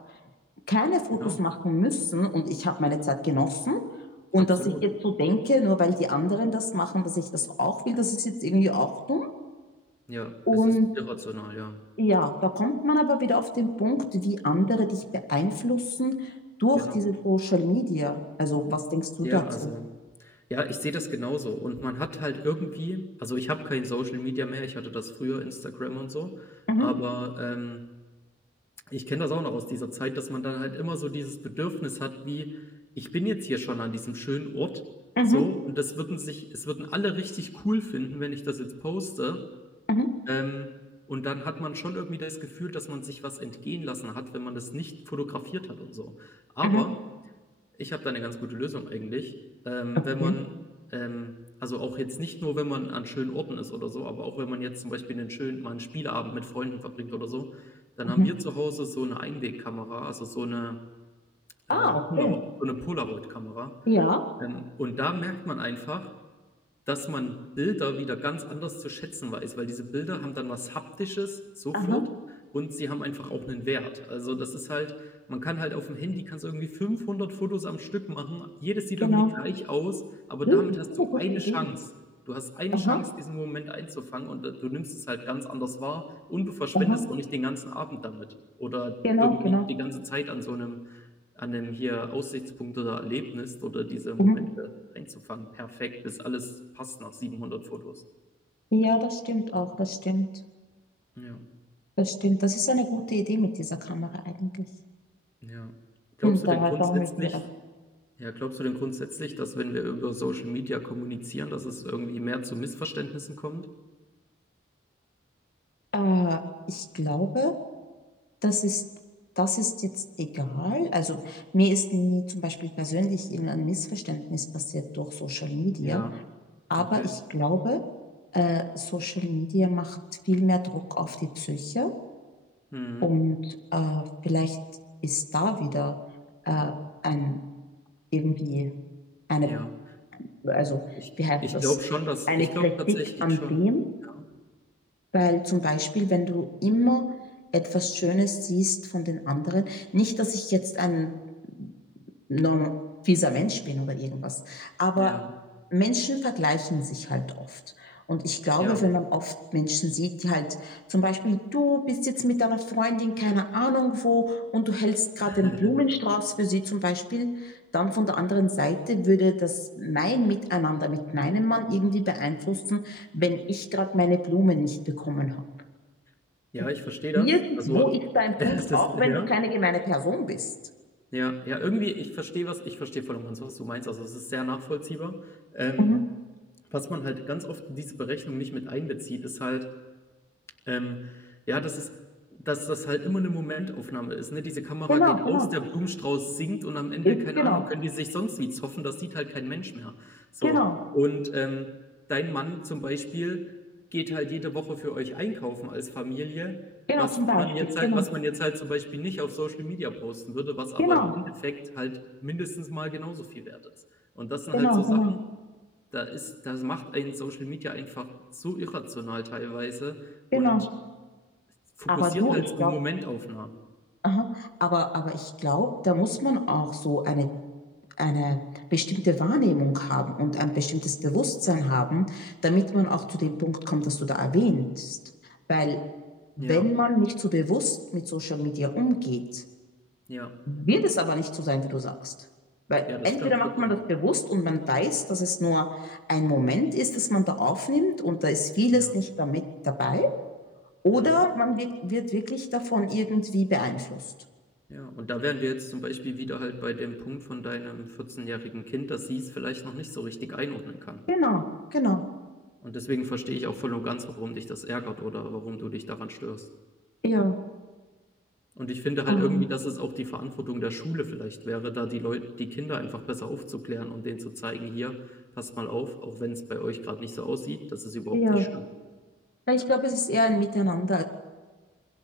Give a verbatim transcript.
keine Fotos Genau. machen müssen und ich habe meine Zeit genossen. Und dass ich Absolut. jetzt so denke, nur weil die anderen das machen, dass ich das auch will, das ist jetzt irgendwie auch dumm. Ja, es ist Und irrational, ja. ja, da kommt man aber wieder auf den Punkt, wie andere dich beeinflussen durch Genau. diese Social Media. Also, was denkst du Ja, dazu? also ja, ich sehe das genauso und man hat halt irgendwie also, ich habe kein Social Media mehr, ich hatte das früher, Instagram und so, Mhm. aber, ähm, ich kenne das auch noch aus dieser Zeit, dass man dann halt immer so dieses Bedürfnis hat wie: „Ich bin jetzt hier schon an diesem schönen Ort, so, Mhm. und das würden sich es würden alle richtig cool finden, wenn ich das jetzt poste.“ Mhm. Ähm, und dann hat man schon irgendwie das Gefühl, dass man sich was entgehen lassen hat, wenn man das nicht fotografiert hat und so. Aber Mhm. ich habe da 'ne ganz gute Lösung eigentlich. Ähm, wenn Okay. man ähm, also, auch jetzt nicht nur, wenn man an schönen Orten ist oder so, aber auch wenn man jetzt zum Beispiel 'nen schönen mal 'n Spieleabend mit Freunden verbringt oder so, dann haben wir zu Mhm. Hause so 'ne Einwegkamera, also, so 'ne, äh, Ah, Polaro okay. so 'ne Polaroid-Kamera. Ja. Ähm, und da merkt man einfach, dass man Bilder wieder ganz anders zu schätzen weiß, weil diese Bilder haben dann was Haptisches sofort Aha. und sie haben einfach auch 'nen Wert. Also, das ist halt man kann halt auf'm Handy kannst du irgendwie fünfhundert Fotos am Stück machen. Jedes sieht irgendwie Genau. gleich aus, aber damit hast du eine Chance. Du hast eine Chance, Aha. diesen Moment einzufangen und, äh, du nimmst es halt ganz anders wahr und du verschwendest auch Aha. nicht den ganzen Abend damit oder Genau, irgendwie die genau. ganze Zeit an so 'nem an 'nem hier Aussichtspunkt oder Erlebnis oder diese Momente Mhm. einzufangen perfekt, bis alles passt nach siebenhundert Fotos. Ja, das stimmt auch, das stimmt. Ja. Das stimmt. Das ist eine gute Idee mit dieser Kamera eigentlich. Ja. Glaubst Und du denn da damit grundsätzlich wir ja, glaubst du denn grundsätzlich, dass, wenn wir über Social Media kommunizieren, dass es irgendwie mehr zu Missverständnissen kommt? Äh, ich glaube, das ist das ist jetzt egal. Also, mir ist nie zum Beispiel persönlich irgendein Missverständnis passiert durch Social Media, Ja, aber okay. ich glaube, äh, Social Media macht viel mehr Druck auf die Psyche Mhm. und, äh, vielleicht ist da wieder, äh, ein irgendwie Ja. eine also, wie Ich heißt ich glaube das, schon, dass eine ich glaube Kritik tatsächlich an schon, dem ja. weil zum Beispiel, wenn du immer etwas Schönes siehst von den anderen nicht, dass ich jetzt ein norm fieser Mensch bin oder irgendwas, Ja. aber Menschen vergleichen sich halt oft. Und ich glaube, Ja. wenn man oft Menschen sieht, die halt zum Beispiel du bist jetzt mit deiner Freundin keine Ahnung wo und du hältst grad den Blumenstrauß für sie zum Beispiel, dann von der anderen Seite würde das mein Miteinander mit meinem Mann irgendwie beeinflussen, wenn ich grad meine Blumen nicht bekommen habe. Ja, ich verstehe das. Irgendwo ist Also, da ein Punkt, das auch wenn du ja. keine gemeine Person bist. Ja, ja, irgendwie ich verstehe was ich verstehe voll und ganz, was du meinst. Also, es ist sehr nachvollziehbar. Ähm, Mhm. was man halt ganz oft in diese Berechnung nicht mit einbezieht, ist halt, ähm, ja, dass es dass das halt immer 'ne Momentaufnahme ist, ne? Diese Kamera Genau, geht aus, der genau. Blumenstrauß sinkt und am Ende, Eben, keine Ahnung, können die genau. sich sonst wie zoffen, das sieht halt kein Mensch mehr. So, Genau. und, ähm, dein Mann zum Beispiel geht halt jede Woche für euch einkaufen als Familie, Genau, was zum man Beispiel, jetzt halt was man genau. jetzt halt zum Beispiel nicht auf Social Media posten würde, was aber im Genau. Endeffekt halt mindestens mal genauso viel wert ist. Und das sind halt so Genau, Sachen, genau. da ist das macht einen Social Media einfach so irrational teilweise und Genau. Aber fokussiert du, halt ich so glaube Momentaufnahmen. aha, aber aber ich glaube, da muss man auch so eine eine bestimmte Wahrnehmung haben und ein bestimmtes Bewusstsein haben, damit man auch zu dem Punkt kommt, das du da erwähnst. Weil wenn Ja. man nicht so bewusst mit Social Media umgeht, Ja. wird es aber nicht so sein, wie du sagst. Ja, Weil das entweder stimmt macht man das wirklich. bewusst und man weiß, dass es nur ein Moment ist, das man da aufnimmt und da ist vieles Ja. nicht da mit dabei, oder Mhm. man wird wird wirklich davon irgendwie beeinflusst. Ja, und da wären wir jetzt zum Beispiel wieder halt bei dem Punkt von deinem vierzehnjährigen Kind, dass sie's vielleicht noch nicht so richtig einordnen kann. Genau, genau. Und deswegen verstehe ich auch voll und ganz, warum dich das ärgert oder warum du dich daran störst. Ja. Und ich finde halt irgendwie, dass es auch die Verantwortung der Schule vielleicht wäre, da die Leut die Kinder einfach besser aufzuklären und denen zu zeigen: „Hier, passt mal auf, auch wenn's bei euch grad nicht so aussieht, das ist überhaupt nicht Ja. schlimm.“ Ja, ich glaube, es ist eher ein Miteinander.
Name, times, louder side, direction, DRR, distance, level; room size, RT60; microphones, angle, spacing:
voice 1, 0.7-3.8 4.3-9.3 10.5-10.9 12.0-16.3 16.6-19.7 26.7-26.9 35.2-35.4 39.9-40.1 46.6-46.8 50.2-50.3 58.2-58.3 61.7-62.3 63.9-64.2 71.7-72.0 79.0-79.3 80.5-80.6 81.0-81.7 82.7-83.0 86.7-87.0 89.0-89.7 94.2-94.4 98.7-100.3 102.0-104.7 106.2-107.3 115.9-116.4 116.7-117.6 118.4-118.8 119.4-119.9 120.2-126.0 126.7-127.8 128.3-130.0 130.3-132.0 133.0-134.6 135.0-136.0 136.5-136.7 137.0-137.4 138.1-138.7 139.3-139.5 140.2-140.8 141.2-141.7 142.3-143.0 143.2-143.8 145.1-147.1 147.5-151.1 151.6-151.7 152.3-152.7 153.0-155.2 155.7-175.4 176.6-176.7 177.2-180.5 185.8-186.0 194.9-195.5 197.0-197.6 200.4-200.8 206.9-207.4 207.8-208.0 210.8-211.1 214.5-215.1 220.3-220.6 221.9-222.7 224.0-227.3 228.0-235.0 235.5-235.8 236.4-239.4 240.5-242.1 242.7-250.1 250.8-254.0 261.1-261.5 261.7-262.0 267.0-267.3 269.1-269.4 278.1-278.4 279.5-281.0, left 1 dB, 50° left, 6 dB, 2.0 m, -25 dB
voice 2, 4.4-4.8 10.1-10.3 10.6-11.8 16.8-17.0 19.2-19.8 20.2-27.8 28.9-32.6 33.0-34.8 35.3-39.4 40.3-40.7 41.1-47.0 47.8-49.3 49.6-50.5 50.9-51.3 51.6-60.8 61.7-63.7 64.4-66.1 66.9-72.0 72.5-80.0 80.3-80.8 81.1-81.8 82.3-86.0 86.3-88.3 88.6-88.9 89.2-91.1 91.4-94.7 94.9-98.0 101.2-101.4 105.4-105.7 106.2-107.4 108.2-113.7 125.8-126.1 126.8-127.1 132.7-133.1 139.4-139.7 141.0-141.1 141.4-143.6 144.0-144.1 155.0-155.3 158.6-158.8 165.3-165.7 176.5-177.8 178.4-179.3 181.1-185.9 186.7-189.7 190.7-191.9 192.3-200.6 200.9-201.7 202.1-203.5 203.9-206.6 207.0-213.6 214.2-215.2 215.9-220.7 221.8-223.6 236.4-236.6 240.1-240.4 242.9-243.7 248.7-249.0 250.9-251.2 254.7-261.0 262.6-266.5 268.6-278.7, equal, 15° left, 4 dB, 2.2 m, -32 dB
29.0 x 22.5 x 7.3 m, 1.3 s
head